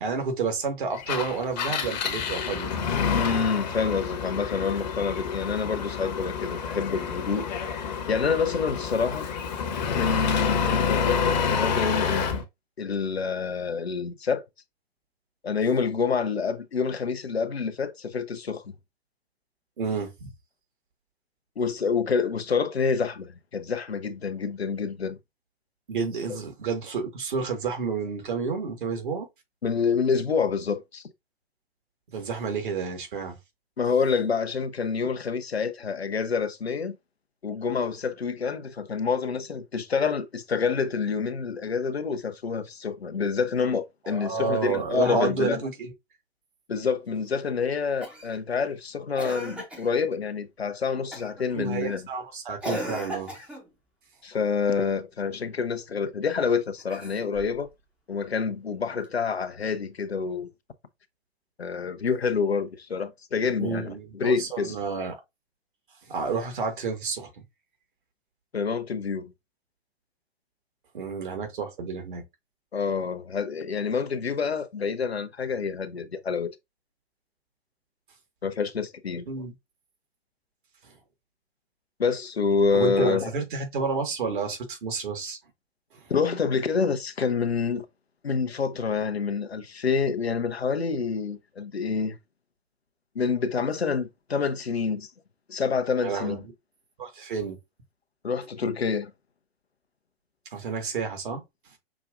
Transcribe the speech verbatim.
يعني أنا كنت باستمتع أكتر وأنا وأنا في دهب لمّا كلّمت صحابي. إمم، فاهم قصدك. عامةً أنا مقتنع بده، يعني أنا برضه ساعات بابقى كده، باحب الهدوء. يعني أنا مثلًا الصراحة ال السبت، أنا يوم الجمعة اللي قبل يوم الخميس اللي قبل اللي فات سافرت السخنة. إمم. واس وك واستغربت إن هي زحمة، كانت زحمة جدًا، جدًا، جدًا. جد إز بجد الس الصورة كانت زحمة من كام يوم، من كام أسبوع؟ من من أسبوع بالضبط. كانت زحمة ليه كده يعني اشمعنى؟ ما هاقول لك بقى، عشان كان يوم الخميس ساعتها إجازة رسمية، والجمعة والسبت weekend، فكان معظم الناس اللي بتشتغل استغلّت اليومين الإجازة دول وسافروها في السخنة، بالذات إن هم إن السخنة دي من آه، راحوا أقرب قضّوا هناك البلاد. weekend. بالضبط، من بالذات إن هي أنت عارف السخنة قريبة، يعني بتاع ساعة ونُص، ساعتين ما هي مننا. ساعة ونُص ساعتين فعلًا آه. ف فعشان كده الناس استغلّتها، دي حلاوتها الصراحة إن هي قريبة، ومكان والبحر بتاعها هادي كده، و آآ view حلو برضه الصراحة، تستجم يعني إمم، أنت break كده. أصلًا ع رُحت قعدت فين في السخنة؟ في mountain view. إمم، ده هناك تحفة دي اللي هناك. آه، ه يعني mountain view بقى بعيدًا عن حاجة، هي هادية، دي حلاوتها. ما فيهاش ناس كتير. إمم. بس و طب وأنت سافرت حتة برّه مصر والّا سافرت في مصر بس؟ رُحت قبل كده، بس كان من من فترة، يعني من ألفين، يعني من حوالي قد إيه، من بتاع مثلًا تمن سنين، سبع، تمن يا سنين. لهوي! رُحت فين؟ رُحت تركيا. رُحت هناك سياحة صح؟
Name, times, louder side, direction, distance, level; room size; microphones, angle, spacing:
voice 1, 0.0-2.7 19.8-20.3 25.9-29.3 32.1-33.4 44.0-45.9 51.5-53.3 63.6-65.2 66.1-67.4 70.9-72.2 79.3-79.5 80.8-80.9 82.7-85.4 96.0-96.4 97.0-97.6 100.5-101.4, right 5 dB, 55° right, 1.6 m, -30 dB
Engine, 1.0-12.4, left 6 dB, 45° left, 1.0 m, -28 dB
voice 2, 3.1-7.5 8.1-9.3 9.9-11.1 11.5-12.3 12.8-14.4 15.4-18.6 21.6-25.2 26.3-26.4 29.6-31.0 33.8-36.9 37.4-45.6 46.7-52.0 54.2-57.7 58.1-60.5 61.6-64.8 68.5-69.3 72.7-76.5 78.4-79.2 82.0-83.3 86.1-87.9 88.2-92.2 93.2-95.1 95.5-96.4 98.2-99.1, left 5 dB, 80° left, 0.7 m, -27 dB
Cough, 48.0-48.4 49.2-49.9 51.1-51.4 52.6-53.7 56.8-57.6 59.0-59.1, equal, 5° right, 0.8 m, -36 dB
5.9 x 2.4 x 2.5 m
figure-of-eight pair, 110°, 31 cm